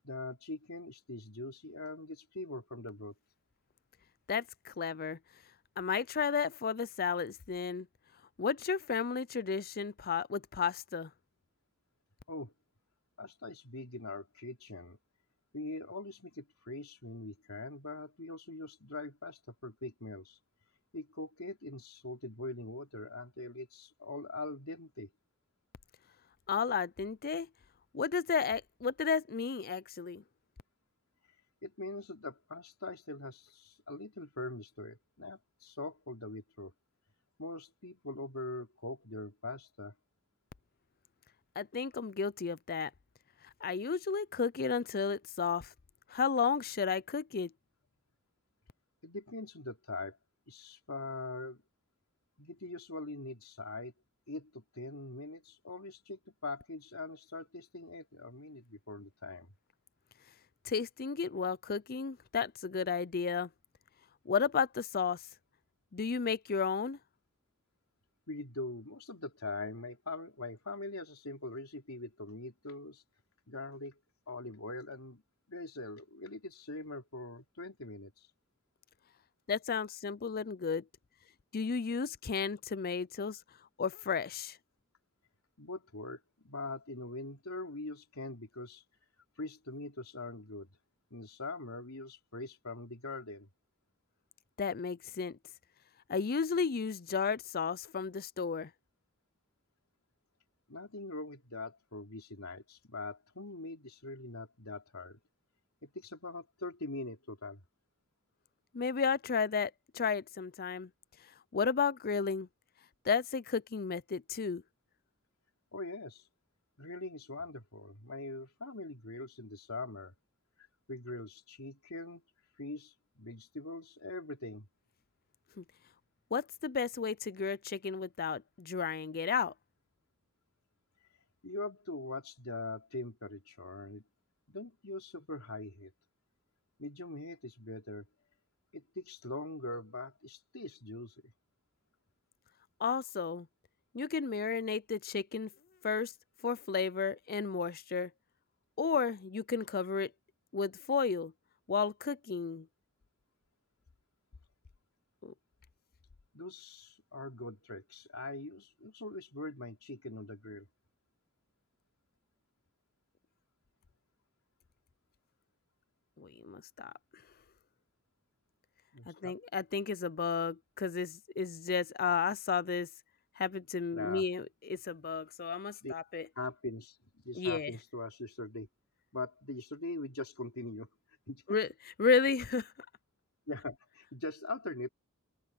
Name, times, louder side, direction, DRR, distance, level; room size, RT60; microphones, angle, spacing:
voice 1, 0.0-3.1 12.3-12.5 13.2-15.0 15.5-20.4 20.9-25.1 31.3-36.7 37.4-39.9 49.0-50.2 50.5-51.6 52.4-53.9 54.3-59.5 68.3-73.0 73.5-74.0 74.3-75.2 75.5-78.3 85.6-88.8 89.3-90.7 91.1-93.5 100.7-105.2 105.8-107.6 115.7-116.3 116.8-120.1 120.6-122.2 122.5-124.7 131.0-131.1 131.4-134.0 134.5-135.9 136.8-138.1 138.7-141.3 156.3-160.7 168.9-169.4 173.9-174.3 175.8-175.9 176.3-178.7 179.1-180.9 181.3-181.6 183.5-184.9, left 2 dB, 80° left, 3.2 m, -42 dB
voice 2, 4.3-5.2 5.8-7.9 8.4-11.1 26.5-27.5 27.9-30.2 41.6-42.9 43.6-45.7 46.1-47.5 60.6-63.5 64.3-65.2 65.9-67.0 79.5-80.8 81.5-83.4 83.8-84.5 94.6-95.4 96.1-98.7 108.7-110.9 111.5-112.5 113.1-114.6 125.6-125.7 126.3-129.5 142.8-143.5 143.9-145.5 145.8-146.1 146.4-148.1 148.8-150.1 150.5-151.3 151.7-152.7 155.2-155.3 166.2-166.9 169.1-172.9 173.4-176.3 177.3-177.7 181.5-181.7 182.0-182.7, left 5 dB, 45° left, 0.6 m, -33 dB
open air
head